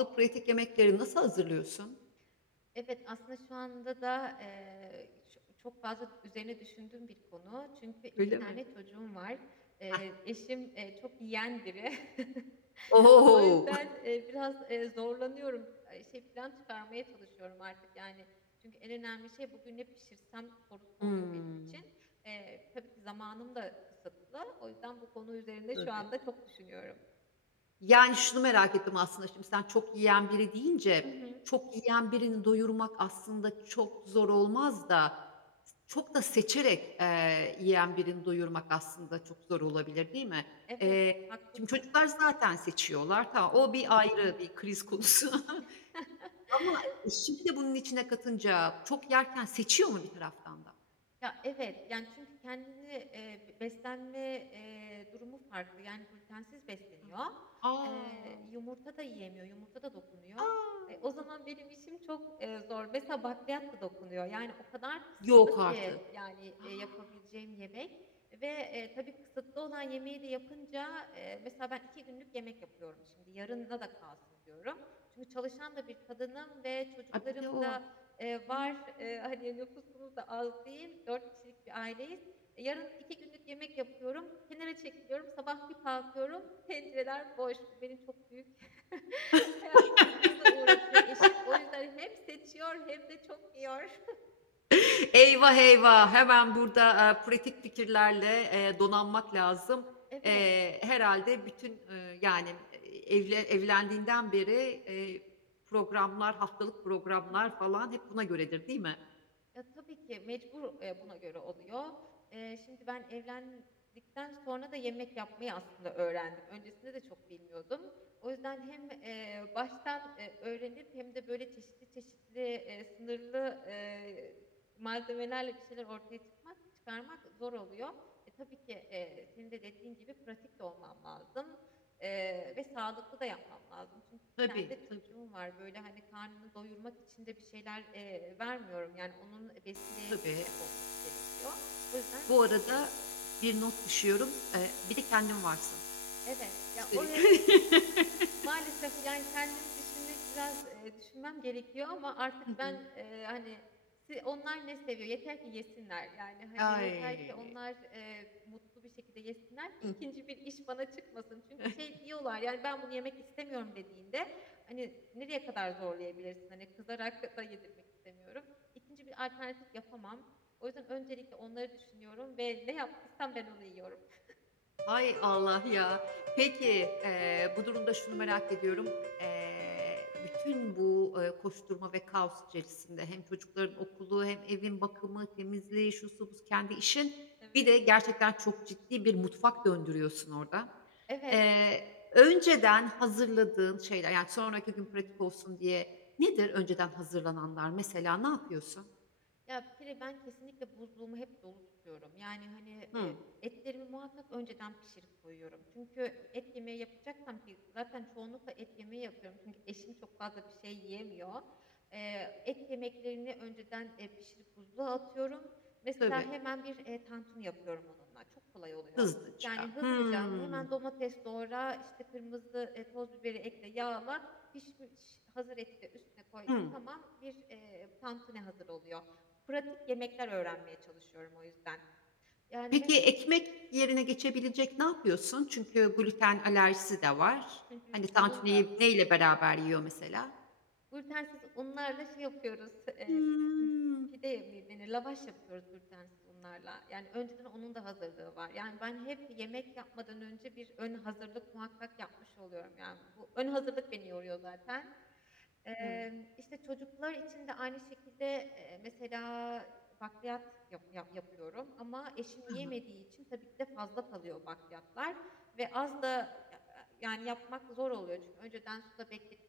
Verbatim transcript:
pratik yemekleri nasıl hazırlıyorsun? Evet, aslında şu anda da, eee, ço çok fazla üzerine düşündüğüm bir konu. Çünkü iki Öyle mi? tane çocuğum var. Hah. Eee, eşim, eee, çok yiyen biri. O O! yüzden, eee, biraz, eee, zorlanıyorum. Eee, şey, plan çıkarmaya çalışıyorum artık, yani. Çünkü en önemli şey bugün ne pişirsem sorusu oluyor benim için. Hımm. Eee, tabii ki zamanım da kısıtlı. O yüzden bu konu üzerinde şu Tabii. anda çok düşünüyorum. Yani, şunu merak ettim aslında, şimdi sen çok yiyen biri Hı deyince, hı. çok yiyen birini doyurmak aslında çok zor olmaz da s çok da seçerek, eee, yiyen birini doyurmak aslında çok zor olabilir, değil mi? Evet, Eee, şimdi haklısın. çocuklar zaten seçiyorlar. Tamam, Hı o bir hı. ayrı bir kriz konusu. Ama eşini de bunun içine katınca çok yerken seçiyor mu bir taraftan da? Ya, evet, yani, çünkü kendini, eee, be beslenme, eee, durumu farklı. Yani, glütensiz besleniyor. Eee, A! yumurta da yiyemiyor, yumurta da dokunuyor. E, o A! zaman benim işim çok, eee, zor. Mesela bakliyat da dokunuyor. Yani, o kadar Yok kısıtlı artık. ki, yani, eee, yapabileceğim yemek ve, eee, tabii kısıtlı olan yemeği de yapınca, eee, mesela ben iki günlük yemek yapıyorum şimdi, yarına da kalsın diyorum. Çünkü çalışan da bir kadınım ve A, bir de çocuklarım o. da, eee, var. Eee, hani, nüfusumuz da az değil, dört kişilik bir aileyiz. E, yarın iki günlük yemek yapıyorum, kenara çekiliyorum, sabah bir kalkıyorum, tencereler boş. Bu beni çok büyük hayal kırıklığına uğratıyor. Eşim o yüzden hem seçiyor hem de çok yiyor. Eyvah, eyvah! Hemen burada, aaa, pratik fikirlerle, eee, donanmak lazım. Evet. Eee, herhâlde bütün, ııı, yani, eee, evle evlendiğinden beri, eee, programlar, haftalık programlar falan hep buna göredir, değil mi? Ya, tabii ki mecbur, eee, buna göre oluyor. Eee, şimdi ben evlendikten sonra da yemek yapmayı aslında öğrendim. Öncesinde de çok bilmiyordum. O yüzden hem, eee, baştan, eee, öğrenip hem de böyle çeşitli çeşitli, eee, sınırlı, eee, malzemelerle bir şeyler ortaya çıkmak çıkarmak zor oluyor. E, tabii ki, eee, senin de dediğin gibi pratik de olmam lazım, eee, ve sağlıklı da yapmam lazım. Çünkü iki tane de Tabii, tabii. çocuğum var. Böyle, hani, karnını doyurmak için de bir şeyler, eee, vermiyorum. Yani, onun besleyeninin de Tabii. olması gerekiyor. O yüzden Bu arada bir not düşüyorum, eee, bir de kendin varsın. Evet, ya, Üstelik. oraya maalesef, yani, kendimi düşünmek biraz, eee, düşünmem gerekiyor ama Hı artık ben, hı. eee, hani, si onlar ne seviyor? Yeter ki yesinler. Yani, hani, yeter ki Ay! onlar, eee, mutlu bir şekilde yesinler ki Hı hı. ikinci bir iş bana çıkmasın. Çünkü şey diyorlar, yani, "Ben bunu yemek istemiyorum." dediğinde, hani, nereye kadar zorlayabilirsin? Hani, kızarak da yedirmek istemiyorum. ikinci bir alternatif yapamam. O yüzden öncelikle onları düşünüyorum ve ne yaptıysam ben onu yiyorum. Hay Allah ya! Peki, eee, bu durumda şunu merak ediyorum. Eee, bütün bu, eee, koşturma ve kaos içerisinde hem çocukların okulu hem evin bakımı, temizliği, şusu busu, kendi işin, bir Evet. de gerçekten çok ciddi bir mutfak döndürüyorsun orada. Evet. Eee, önceden hazırladığın şeyler, yani, sonraki gün Hı pratik hı. olsun diye nedir önceden hazırlananlar? Mesela ne yapıyorsun? Ya, bir kere ben kesinlikle buzluğumu hep dolu tutuyorum. Yani, hani, eee, Hıı. etlerimi muhakkak önceden pişirip koyuyorum. Çünkü et yemeği yapacaksam ki zaten çoğunlukla et yemeği yapıyorum çünkü eşim çok fazla bir şey yiyemiyor. Eee, et yemeklerini önceden, eee, pişirip buzluğa atıyorum. Mesela Tabii. hemen bir, eee, tantuni yapıyorum onunla. Çok kolay oluyor. Yani, Hızlıca. hızlıca hemen Hımm. domates doğra, işte, kırmızı, eee, toz biberi ekle, yağla, pişmiş hazır eti de üstüne koy, Hımm. tamam, bir, eee, tantuni hazır oluyor. Pratik yemekler öğrenmeye çalışıyorum o yüzden. Yani, mes Peki, ekmek yerine geçebilecek ne yapıyorsun? Çünkü gluten alerjisi de var. Hı hı. Hani, Onun da tantuniyi neyle beraber yiyor mesela? Glütensiz unlarla şey yapıyoruz, eee, Hımm. pide mi denir, lavaş yapıyoruz glütensiz unlarla. Yani, önceden onun da hazırlığı var. Yani, ben hep yemek yapmadan önce bir ön hazırlık muhakkak yapmış oluyorum. Yani, bu ön hazırlık beni yoruyor zaten. Hımm. Emm, işte, çocuklar için de aynı şekilde, eee, mesela bakliyat yap yap yapıyorum ama eşim Hı hı. yiyemediği için tabii ki de fazla kalıyor bakliyatlar ve az da ya yani, yapmak zor oluyor çünkü önceden suda bekletip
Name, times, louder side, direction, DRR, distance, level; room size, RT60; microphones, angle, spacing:
voice 1, 0.0-2.0 8.2-8.6 12.9-13.6 21.0-21.7 25.8-25.9 27.8-31.0 31.7-35.1 35.9-39.2 39.5-40.4 40.8-41.1 41.6-45.8 46.5-50.6 57.6-58.4 60.4-61.0 65.3-66.0 77.4-77.7 89.3-89.4 89.7-91.3 94.7-97.4 97.8-99.8 100.2-105.2 105.7-109.0 134.4-134.7 140.2-140.4 142.3-142.9 143.4-145.6 147.1-148.3 156.6-157.3 159.8-159.9 161.6-161.7 174.9-176.0 176.4-178.9 179.2-180.0 180.4-181.3 181.7-182.6 182.9-183.2 183.6-186.0 186.5-187.1 187.5-188.5 188.9-190.7 191.3-191.8 192.1-195.8 196.2-198.7 202.9-203.1 216.0-216.1 219.0-219.1 219.8-220.4 226.5-226.7 232.7-233.4 233.7-237.6 237.9-240.3 243.1-244.1 255.8-255.9, left 5 dB, 60° left, 12 dB, 0.8 m, -28 dB
voice 2, 2.7-5.4 5.8-7.9 8.4-9.4 9.8-10.9 11.2-12.3 12.8-13.0 13.3-18.3 18.6-23.7 24.3-27.0 31.0-31.4 40.7-41.0 41.3-41.4 41.8-41.9 43.5-43.9 44.8-45.0 45.9-47.0 51.2-57.3 57.8-60.5 60.9-65.0 65.7-67.9 68.3-69.1 69.6-72.5 72.8-74.2 74.5-74.8 75.2-77.8 78.2-79.7 79.9-82.2 82.6-88.0 88.3-89.9 90.2-94.2 100.1-100.4 107.3-107.6 109.5-111.9 112.3-113.6 114.2-117.0 117.3-117.9 118.2-121.7 122.0-124.4 124.8-126.5 126.9-127.9 128.4-130.0 130.3-131.6 132.0-134.0 134.5-136.9 137.2-140.3 140.6-141.6 141.9-142.3 142.7-142.8 144.5-144.8 146.3-147.2 148.4-153.6 154.1-160.9 161.1-163.1 163.4-167.6 168.0-168.4 168.9-170.2 170.6-172.9 173.2-174.2 176.6-176.7 187.4-187.7 191.1-191.7 195.0-195.2 199.5-201.6 201.8-203.2 203.4-209.9 210.2-215.5 215.8-218.2 218.5-219.1 219.4-224.2 224.5-225.7 225.9-226.0 226.3-229.0 229.5-231.8 232.5-232.9 237.7-238.6 240.9-241.3 241.5-243.2 243.6-243.7 244.1-254.9 255.3-259.7 260.0-260.4 260.7-263.0 263.3-265.2 265.5-269.2, equal, 5° left, 5 dB, 2.1 m, -44 dB
sound 1, 139.7-150.6, left 5 dB, 45° left, 2.1 m, -43 dB
sound 2, 174.8-180.7, right 3 dB, 35° right, 1.2 m, -40 dB
22.0 x 18.5 x 8.9 m, 1.1 s
head